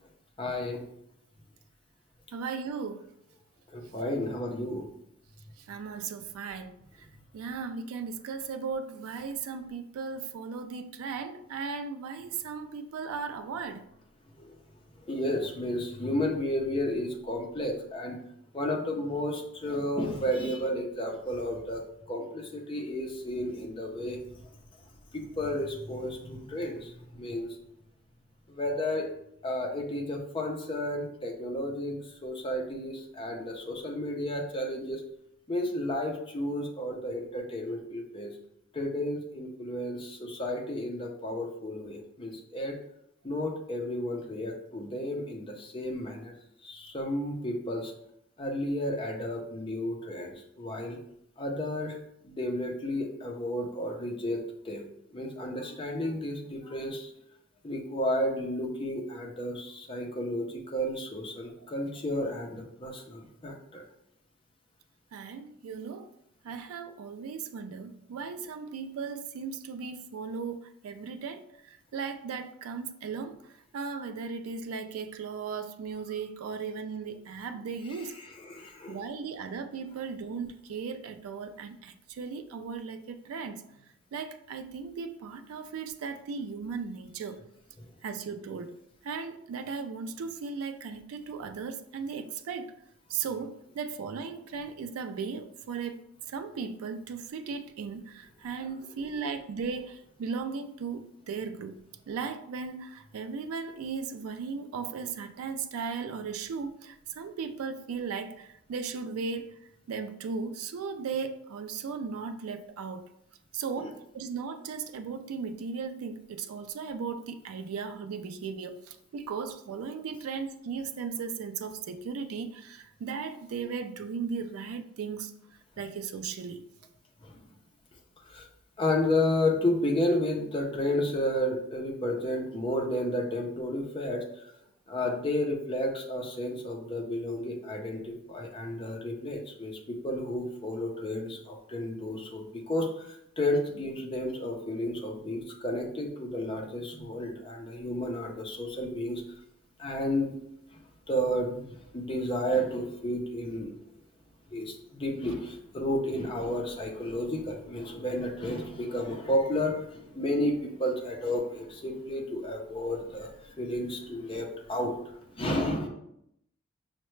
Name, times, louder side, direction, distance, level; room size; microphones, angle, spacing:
voice 1, 0.4-0.8 3.7-4.9 14.4-14.6 15.0-18.2 18.5-21.8 22.1-24.2 25.1-27.6 28.5-29.1 29.4-35.0 35.5-38.3 38.7-42.8 43.2-46.3 46.6-47.9 48.4-51.0 51.4-52.0 52.2-54.8 55.1-57.1 57.6-63.8 78.0-79.0 113.8-113.9 127.2-127.4 128.3-128.5 128.8-134.4 134.9-149.2 149.8-150.4 151.1-153.8 154.5-165.0 165.3-165.9, left 1 dB, 25° left, 0.5 m, -32 dB
voice 2, 2.3-3.1 5.6-7.1 7.3-13.8 61.6-61.7 65.1-66.1 66.4-73.4 73.7-78.1 78.9-83.6 84.1-87.4 88.0-92.8 93.1-109.5 109.9-113.1 113.5-125.3 125.8-126.6, right 5 dB, 85° right, 0.3 m, -37 dB
5.5 x 2.1 x 3.1 m
head